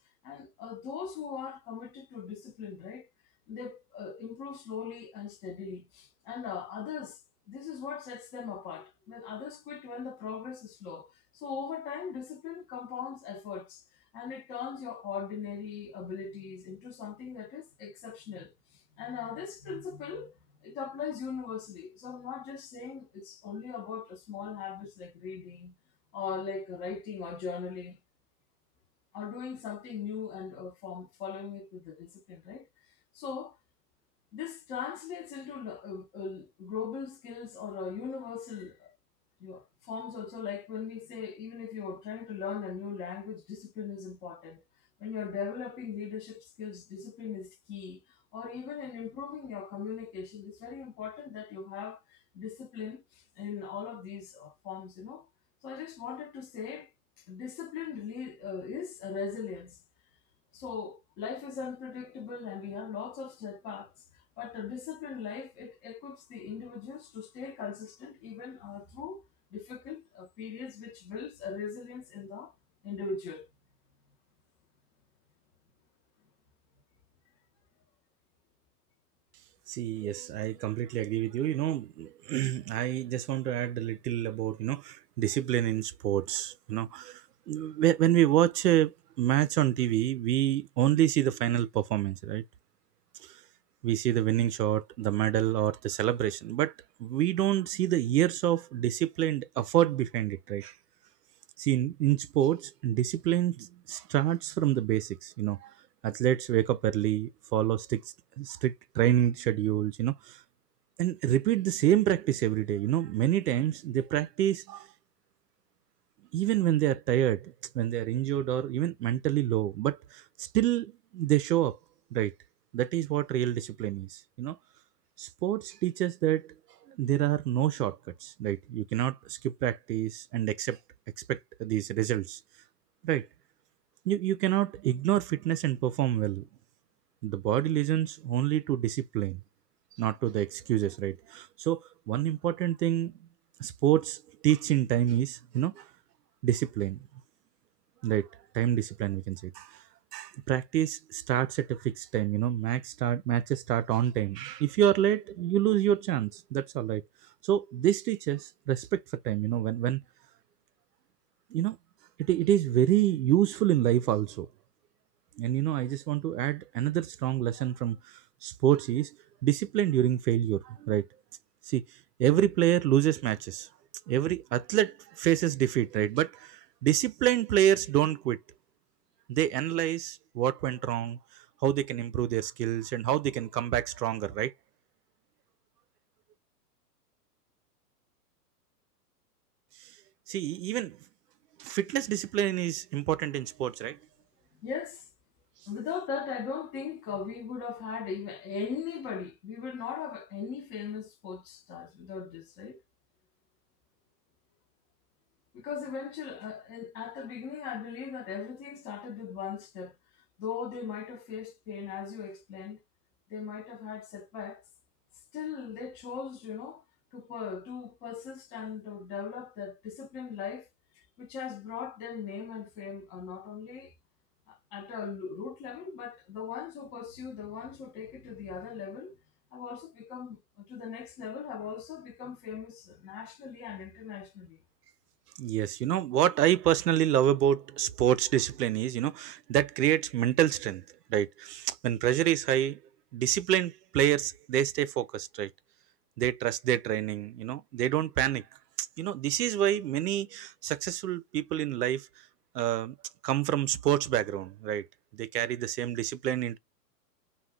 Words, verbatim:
And uh, those who are committed to discipline, right, they uh, improve slowly and steadily. And uh, others, this is what sets them apart. When others quit when the progress is slow. So over time, discipline compounds efforts, and it turns your ordinary abilities into something that is exceptional. And uh, this principle, it applies universally. So I'm not just saying it's only about uh, small habits like reading or like writing or journaling or doing something new and uh, from following it with the discipline, right? So this translates into uh, uh, global skills or uh, universal uh, your forms also. Like when we say, even if you're trying to learn a new language, discipline is important. When you're developing leadership skills, discipline is key. Or even in improving your communication, it's very important that you have discipline in all of these uh, forms, you know. So I just wanted to say discipline really uh, is a resilience. So life is unpredictable and we have lots of setbacks, but a disciplined life, it equips the individuals to stay consistent even uh, through difficult uh, periods, which builds a resilience in the individual. See, yes, I completely agree with you. You know, I just want to add a little about, you know, discipline in sports. You know, when when we watch a match on T V, we only see the final performance, right? We see the winning shot, the medal, or the celebration, but we don't see the years of disciplined effort behind it, right? See, in, in sports, discipline starts from the basics. You know, athletes wake up early, follow strict, strict training schedules, you know, and repeat the same practice every day. You know, many times they practice even when they are tired, when they are injured, or even mentally low, but still they show up, right? That is what real discipline is. You know, sports teaches that there are no shortcuts, right? You cannot skip practice and accept expect these results, right? You, you cannot ignore fitness and perform well. The body listens only to discipline, not to the excuses, right? So one important thing sports teach in time is, you know, discipline, right? Time discipline, we can say. Practice starts at a fixed time. You know, max start matches start on time. If you are late, you lose your chance. That's all right. So this teaches respect for time. You know, when when you know, it, it is very useful in life also. And you know, I just want to add another strong lesson from sports is discipline during failure, right? See, every player loses matches, every athlete faces defeat, right? But disciplined players don't quit. They analyze what went wrong, how they can improve their skills, and how they can come back stronger, right? See, even fitness discipline is important in sports, right? Yes, without that, I don't think uh, we would have had even anybody. We would not have any famous sports stars without this, right? Because eventually, uh, in, at the beginning, I believe that everything started with one step. Though they might have faced pain, as you explained, they might have had setbacks. Still, they chose, you know, to per, to persist and to develop that disciplined life, which has brought them name and fame, uh, not only at a root level, but the ones who pursue, the ones who take it to the other level, have also become to the next level, have also become famous nationally and internationally. Yes, you know what I personally love about sports discipline is, you know, that creates mental strength, right? When pressure is high, disciplined players they stay focused, right? They trust their training, you know, they don't panic. You know, this is why many successful people in life uh, come from sports background, right? They carry the same discipline in.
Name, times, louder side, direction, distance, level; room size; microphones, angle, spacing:
voice 1, 0.2-3.1 3.5-7.2 7.5-13.8 14.1-20.4 20.6-25.7 26.1-28.0 29.1-32.7 33.1-33.6 34.3-38.9 39.4-44.6 45.0-48.0 48.3-55.3 55.6-56.9 57.2-59.8 60.5-63.9 64.4-69.2 69.5-72.5 72.8-73.4 194.6-195.1 195.7-202.8 205.5-210.0 210.4-212.8 213.3-214.6 215.3-216.8 217.1-220.7 221.2-223.9 224.5-229.2 229.5-234.6, left 6 dB, 25° left, 0.6 m, -39 dB
voice 2, 79.7-87.2 87.5-92.4 93.2-93.4 93.8-96.7 97.0-100.7 101.6-105.7 106.0-108.0 108.4-110.4 111.0-114.9 116.3-121.8 122.1-122.3 122.7-124.6 125.2-126.5 126.9-130.8 131.3-132.4 133.0-133.3 134.1-136.5 137.2-139.4 140.0-141.8 142.1-143.2 143.6-144.2 144.4-145.8 146.4-147.1 148.0-148.3 148.5-149.7 150.1-157.0 157.4-159.0 159.2-160.0 161.5-161.8 162.2-164.5 165.4-168.0 168.4-169.1 169.4-171.1 171.7-171.8 172.2-173.7 174.1-178.4 179.3-181.2 181.6-184.5 190.3-191.0 191.6-194.0 235.4-240.8 241.1-242.8 243.1-245.5 246.2-248.4 248.8-252.1 252.5-252.9 253.2-254.9 255.1-256.6, right 12 dB, 80° right, 0.5 m, -27 dB
2.4 x 2.3 x 3.4 m
hypercardioid pair, 125°, 48 cm